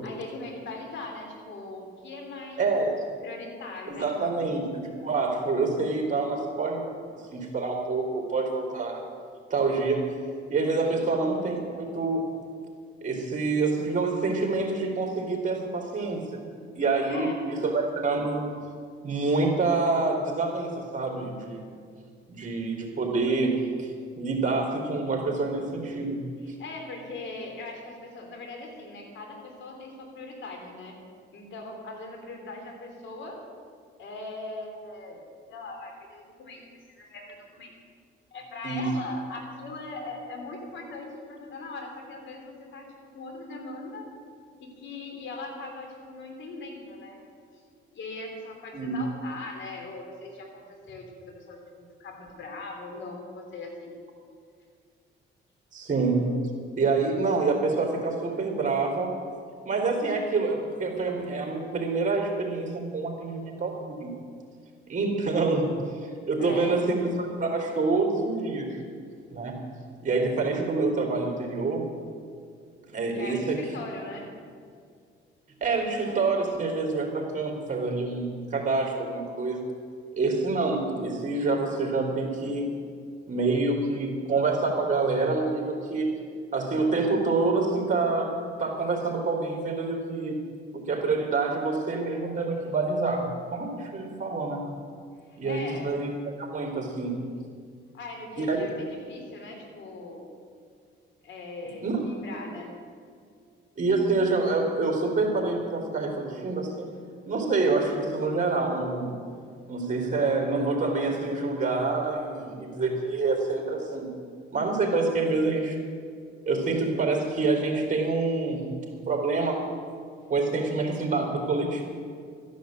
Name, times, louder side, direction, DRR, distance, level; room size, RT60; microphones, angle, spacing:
voice 1, 0.0-2.9 3.2-4.3 10.8-10.9 17.1-17.4 26.6-31.0 31.3-33.4 34.0-36.6 36.9-37.7 38.3-42.9 43.1-44.1 44.6-47.2 47.9-54.0 66.4-66.7 73.1-74.3 95.3-95.9 97.9-100.3 101.2-102.7, left 2 dB, 70° left, 3 dB, 3.4 m, -40 dB
voice 2, 2.6-3.0 3.9-6.9 7.3-9.0 9.5-10.1 10.5-12.3 13.0-16.4 16.8-18.5 19.0-21.6 22.3-23.9 24.2-26.2 38.6-38.8 48.7-49.0 55.7-56.3 56.8-59.2 59.6-64.1 64.9-65.7 66.3-68.8 69.3-69.6 70.0-71.9 72.9-73.6 75.6-79.6 80.1-82.7 83.3-86.1 86.5-88.3 88.6-90.4 90.7-94.6 95.4-97.2 98.4-98.7 101.8-102.0 103.8-106.9 107.3-109.2 109.7-114.1 114.5-115.8 116.5-118.7 119.0-119.6 120.3-121.8, right 3 dB, 40° right, 1 dB, 3.6 m, -27 dB
13.0 x 10.5 x 7.7 m, 2.1 s
cardioid pair, 90°, 20 cm